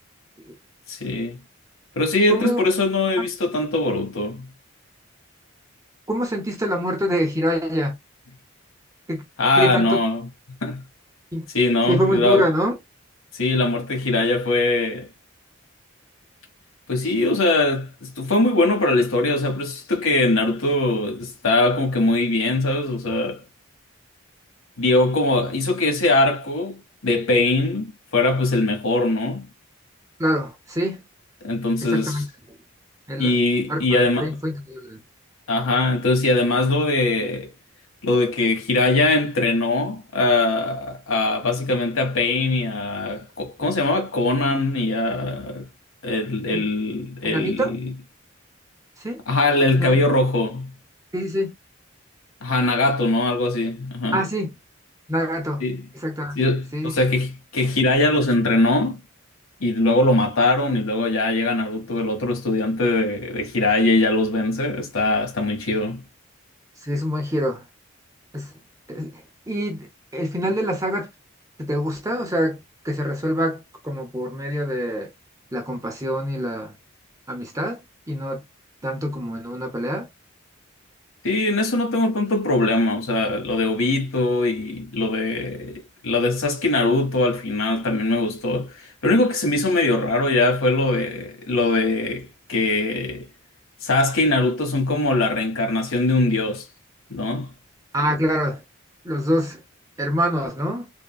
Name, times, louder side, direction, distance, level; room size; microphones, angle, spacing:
voice 1, 0.9-1.4 2.0-4.5 9.4-10.2 10.6-10.8 11.5-12.5 13.4-15.1 16.9-23.4 24.8-29.5 31.4-32.2 33.2-34.3 35.5-37.5 38.0-45.7 46.0-47.9 49.3-50.7 52.4-54.2 55.6-55.8 56.4-59.0 59.6-66.0 81.2-93.3 93.8-96.7 97.1-97.5, left 2 dB, 75° left, 1.1 m, -21 dB
voice 2, 2.3-2.6 3.2-3.3 6.1-8.0 9.1-9.2 9.6-10.0 11.3-11.5 11.9-12.8 30.2-31.0 31.8-32.3 33.1-33.4 33.7-35.0 46.5-46.7 47.2-47.7 49.0-49.2 49.8-50.0 51.1-51.5 54.1-54.5 55.1-55.6 56.0-56.9 66.8-67.6 68.3-68.5 68.9-69.2 69.5-71.1 71.6-75.1 75.5-76.7 77.3-77.8 78.1-78.4 78.8-80.1 97.9-98.6 99.0-99.6 100.0-100.9, equal, 15° right, 0.6 m, -25 dB
3.5 x 2.1 x 2.2 m
head